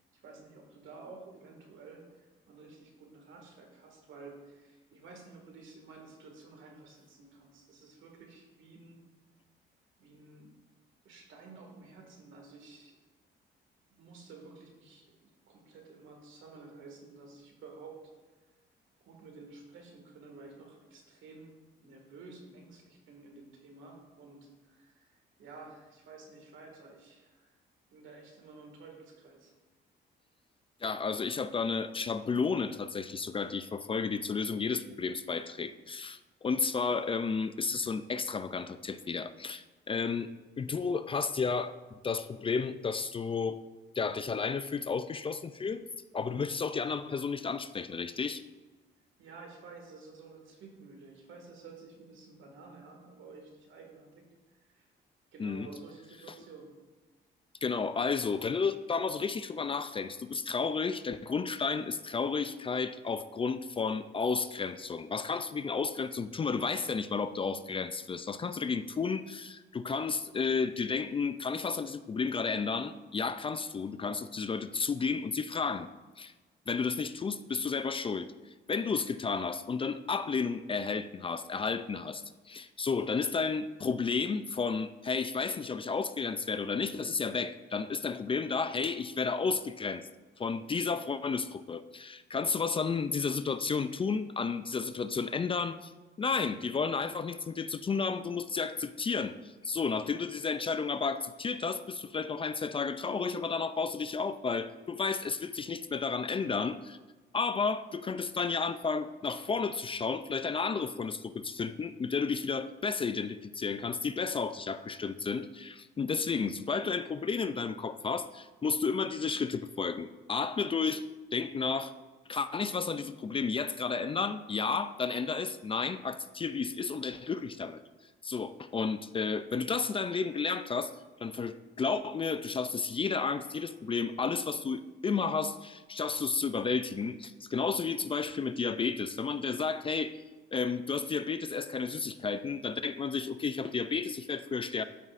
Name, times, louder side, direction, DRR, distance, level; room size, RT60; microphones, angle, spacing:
voice 1, 0.1-9.0 10.0-10.5 11.0-13.0 13.9-18.0 19.0-27.5 27.9-29.5 49.2-54.2 54.5-54.9 55.3-56.7, right 4 dB, 75° right, 1 dB, 2.0 m, -52 dB
voice 2, 30.8-40.3 40.6-41.7 42.0-43.6 44.0-45.9 46.1-48.4 55.4-55.7 57.6-75.9 76.2-76.3 76.7-78.3 78.7-90.1 90.4-95.9 96.2-99.4 99.6-107.0 107.3-121.0 121.3-121.9 122.3-127.8 128.2-130.9 131.2-140.2 140.5-144.8, left 5 dB, 25° left, 12 dB, 0.3 m, -32 dB
13.0 x 5.5 x 2.5 m, 1.2 s
cardioid pair, 90°, 20 cm